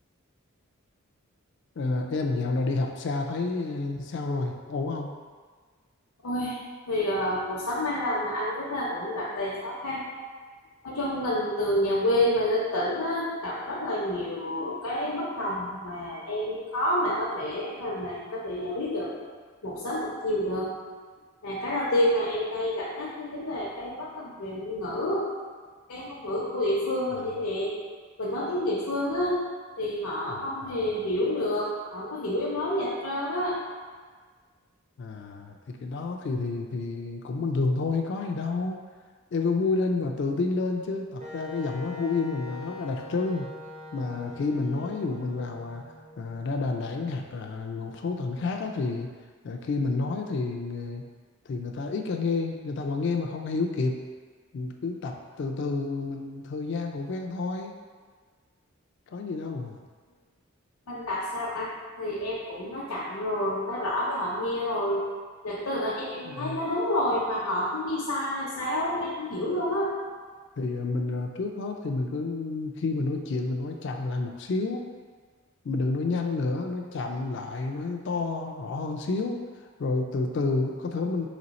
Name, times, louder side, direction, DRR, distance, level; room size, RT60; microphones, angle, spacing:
voice 1, 1.8-5.2 30.3-30.9 35.0-38.8 39.3-43.5 43.9-45.8 46.2-49.1 49.4-51.0 51.5-54.0 54.5-57.8 59.1-59.8 66.3-66.6 70.6-74.9 75.6-81.3, left 3 dB, 55° left, 3 dB, 0.3 m, -30 dB
voice 2, 6.2-6.6 6.9-10.0 10.8-19.1 19.6-20.7 21.4-25.2 25.9-27.8 28.2-29.4 29.8-33.6 60.9-61.7 62.0-65.0 65.4-69.9, left 1 dB, 85° left, -7 dB, 0.7 m, -29 dB
Wind instrument woodwind instrument, 41.2-47.0, left 3 dB, 25° right, 0.6 m, -43 dB
4.1 x 3.1 x 4.0 m, 1.5 s
head